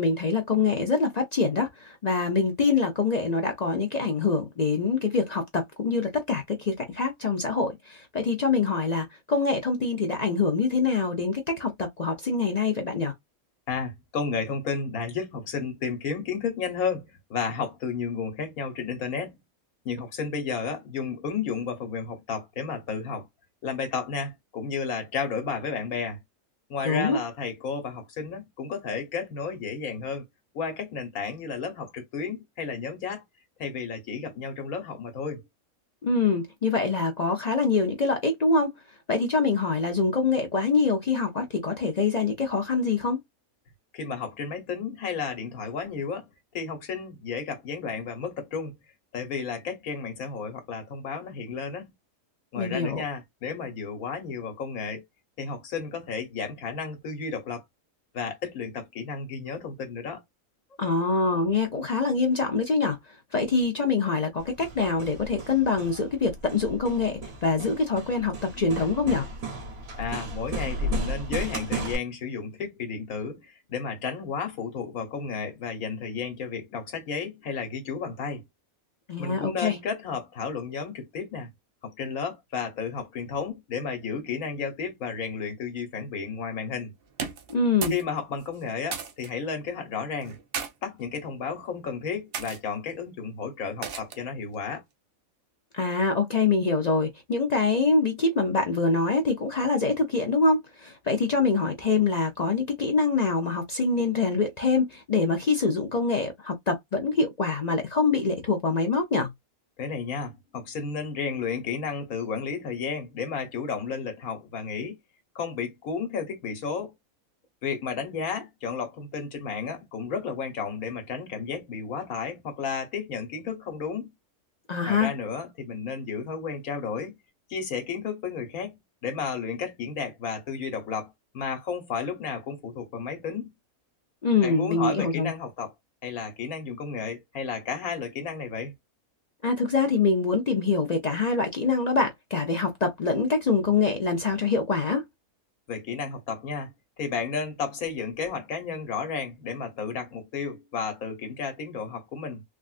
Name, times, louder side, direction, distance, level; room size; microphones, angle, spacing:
voice 1, 0.0-13.1 26.8-27.2 36.0-38.7 39.1-43.2 52.6-53.0 60.8-63.0 63.3-69.3 79.1-79.8 87.5-88.0 95.7-109.3 124.7-125.1 134.2-135.3 139.4-145.0, left 4 dB, 55° left, 0.4 m, -25 dB
voice 2, 13.7-19.4 19.8-23.3 23.6-26.2 26.7-30.2 30.5-33.2 33.6-35.4 43.9-46.3 46.5-48.8 49.1-51.9 52.5-55.0 55.4-57.6 58.1-60.2 70.0-78.4 79.2-81.5 81.8-86.9 87.9-90.4 90.8-94.8 109.8-115.0 115.3-116.9 117.6-124.1 124.9-127.1 127.5-128.8 129.0-133.5 134.4-135.7 136.0-138.7 145.7-152.4, left 5 dB, 75° left, 1.4 m, -32 dB
Hammer, 64.4-72.0, right 1 dB, 85° right, 1.6 m, -34 dB
sound 1, 87.1-88.1 88.3-89.3 90.2-90.7 91.5-91.7 92.3-92.6 93.8-94.3, right 6 dB, 55° right, 0.6 m, -35 dB
3.6 x 2.4 x 2.4 m
omnidirectional pair, 1.5 m